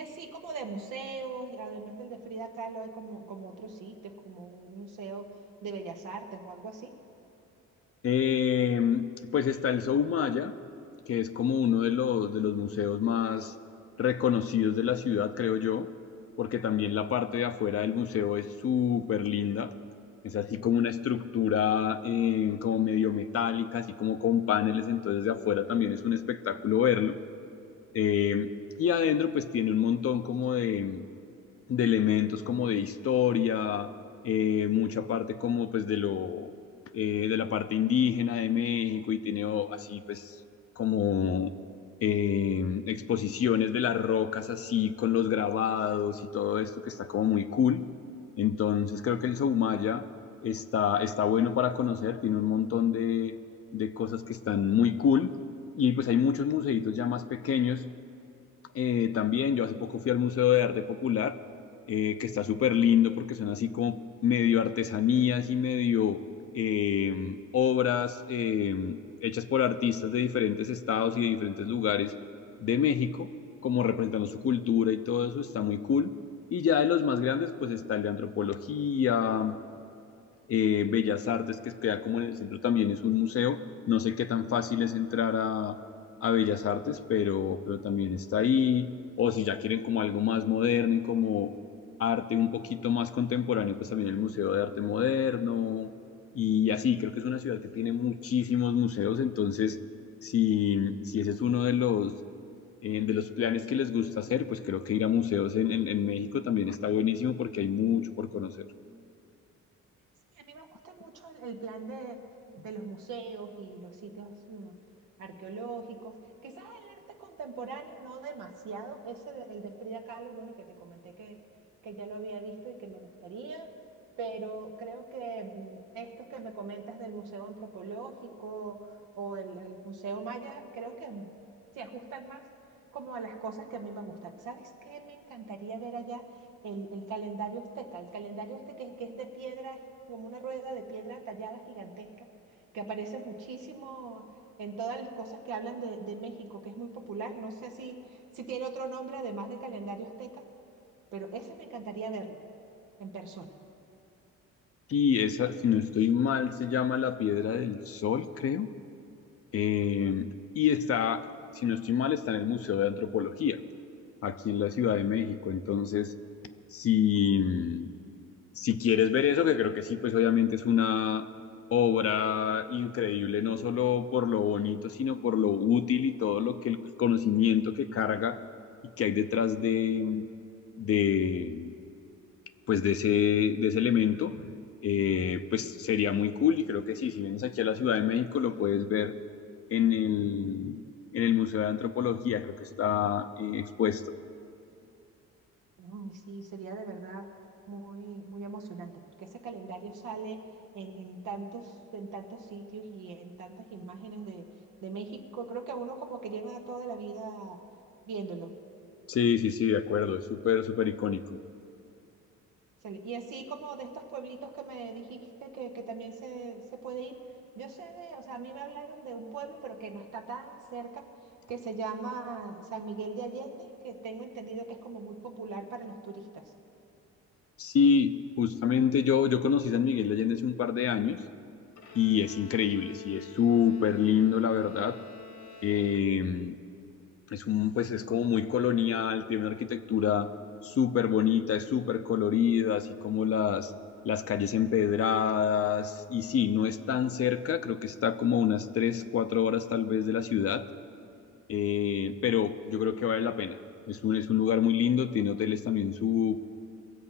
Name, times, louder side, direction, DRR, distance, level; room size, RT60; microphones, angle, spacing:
voice 1, 0.0-5.2 5.6-6.9 110.4-112.2 112.5-114.7 115.2-116.2 116.4-121.4 121.8-123.7 124.2-128.8 129.2-131.3 131.7-132.4 132.9-136.2 136.6-139.8 140.1-142.3 142.7-144.3 144.6-150.4 151.1-152.4 153.0-153.5 195.8-197.3 197.7-198.9 199.2-200.4 200.7-204.4 204.8-207.6 208.1-208.5 212.8-217.1 217.5-221.0 221.5-226.4, right 4 dB, 85° right, 3 dB, 1.4 m, -40 dB
voice 2, 8.0-9.1 9.3-10.5 11.1-13.5 14.0-15.9 16.4-19.7 20.2-27.2 27.9-28.5 28.8-31.1 31.7-33.9 34.2-36.5 36.9-40.4 40.8-41.5 42.0-47.8 48.4-50.1 50.4-53.4 53.7-55.3 55.8-57.9 58.7-61.4 61.9-66.2 66.5-72.1 72.6-73.3 73.6-76.1 76.5-79.6 80.5-83.6 83.9-85.8 86.2-88.9 89.2-91.5 92.0-95.9 96.3-99.8 100.2-102.1 102.8-108.7 154.9-158.7 159.5-161.3 161.5-163.6 164.2-166.1 166.7-167.9 168.6-171.3 171.7-178.4 179.0-180.3 180.8-181.7 182.7-189.1 189.7-190.8 191.1-194.1 209.1-211.4 227.6-231.2 231.9-235.0 235.6-236.6 237.3-240.3 240.6-243.7 244.0-250.7 251.5-253.6 253.9-256.4, left 8 dB, 50° left, 11 dB, 0.7 m, -27 dB
Bowed string instrument, 231.8-236.5, left 8 dB, 75° left, 1.5 m, -48 dB
21.5 x 7.8 x 5.6 m, 2.6 s
cardioid pair, 90°, 30 cm